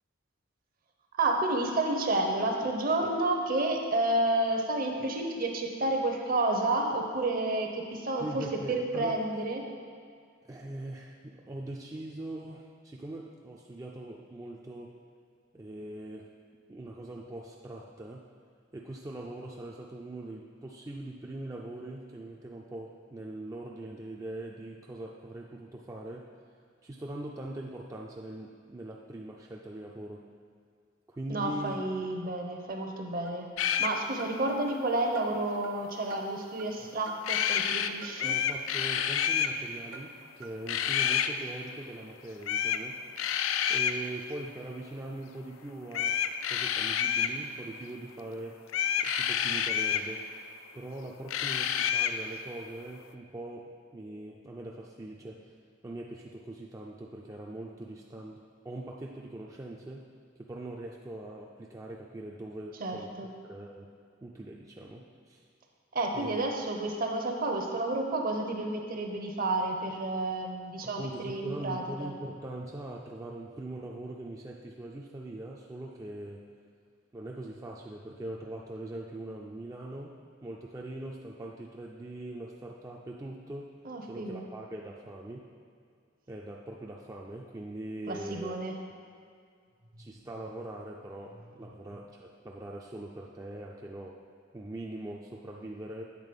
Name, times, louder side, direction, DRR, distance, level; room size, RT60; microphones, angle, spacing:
voice 1, 1.2-9.6 31.3-33.5 33.8-38.3 62.8-63.3 65.9-72.2 83.8-84.4 88.1-88.7, right 2 dB, 50° right, 3 dB, 0.7 m, -30 dB
voice 2, 8.2-9.2 10.4-15.0 15.5-16.4 16.7-18.3 18.7-26.2 26.8-30.2 31.1-32.1 36.8-36.9 38.2-43.0 43.7-46.2 46.5-48.6 49.0-50.3 50.7-55.5 55.8-60.1 60.4-63.9 64.2-65.4 66.1-66.4 70.8-76.4 77.1-83.7 84.1-85.5 86.3-88.6 90.0-94.2 94.5-96.0, right 1 dB, 15° right, -2 dB, 0.4 m, -42 dB
sound 1, 33.2-33.4 33.7-33.8 34.2-34.3 34.7-34.8 35.1-35.2 35.6-35.8 36.1-36.2 36.6-36.8 37.1-37.2 37.5-37.7 38.0-38.1 38.5-38.6 39.0-39.1 39.5-39.6 39.9-40.1 40.4-40.5, right 7 dB, 85° right, 0.5 m, -48 dB
sound 2, 33.6-33.9 37.2-37.9 38.2-39.5 40.7-41.3 42.5-42.8 43.2-44.0 45.9-47.4 48.7-50.1 51.3-52.2, left 9 dB, 85° left, 0.3 m, -28 dB
8.2 x 3.9 x 5.2 m, 2.1 s
head